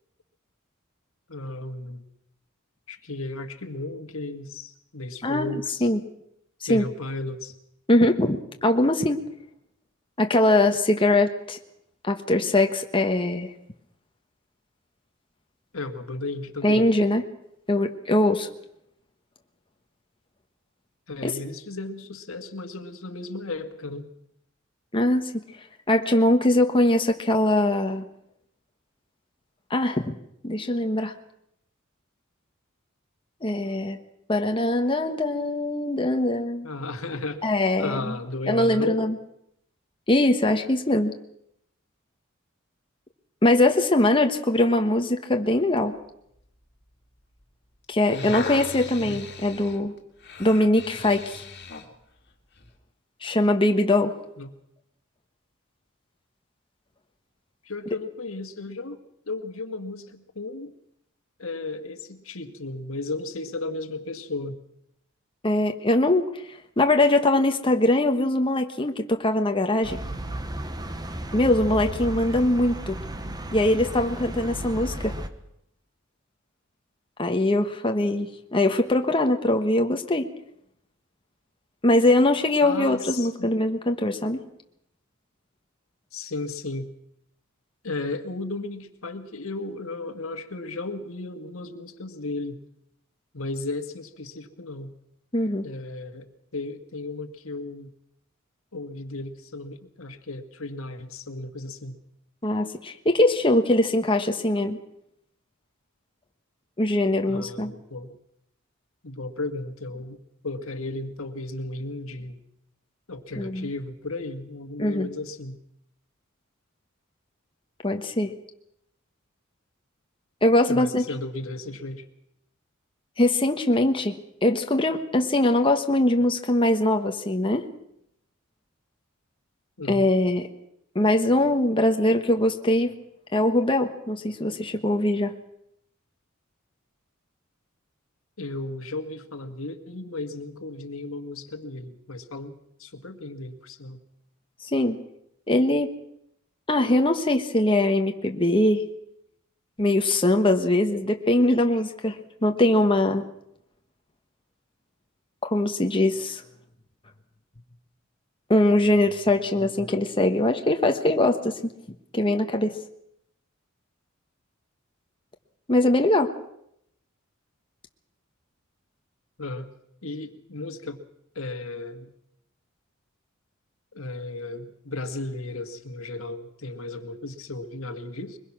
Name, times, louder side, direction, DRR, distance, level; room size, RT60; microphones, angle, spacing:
voice 1, 1.3-2.0 2.9-5.9 6.7-7.5 15.7-16.9 21.1-24.1 36.6-37.4 37.8-39.0 48.1-49.2 54.4-54.6 57.6-59.0 59.3-60.7 61.4-64.6 82.6-83.5 86.1-86.9 87.8-92.6 93.3-94.9 95.6-97.9 98.7-102.0 107.3-108.1 109.0-112.4 113.1-115.6 120.7-122.0 129.8-130.1 138.4-142.5 142.8-144.0 169.4-169.7 170.0-171.0 171.4-172.1 173.9-178.4, left 2 dB, 85° left, 6 dB, 1.8 m, -34 dB
voice 2, 7.9-9.2 10.2-11.6 12.0-13.5 16.6-17.2 17.7-18.5 21.2-21.3 24.9-25.4 25.9-28.0 29.7-30.2 30.4-31.1 33.4-34.0 34.3-36.7 37.4-38.1 38.5-39.1 40.1-41.1 43.4-45.9 47.9-49.9 50.4-51.4 53.2-54.2 65.4-66.2 66.8-70.0 71.3-73.0 73.5-75.1 77.2-80.3 81.8-84.4 95.3-95.7 102.4-104.8 106.8-107.7 113.4-113.7 114.8-115.1 117.8-118.3 120.4-121.0 123.2-127.6 129.9-130.5 130.9-132.9 133.3-135.3 144.6-145.0 145.5-145.9 146.7-148.8 149.8-153.2 155.4-156.4 158.5-161.7 162.1-162.7 165.7-166.3, left 1 dB, 25° left, 5 dB, 1.3 m, -22 dB
sound 1, 47.8-51.9 52.6-52.7, left 4 dB, 55° left, 2.2 m, -38 dB
sound 2, 69.8-75.3, right 1 dB, 20° right, 1.2 m, -34 dB
23.0 x 21.5 x 6.1 m, 0.75 s
head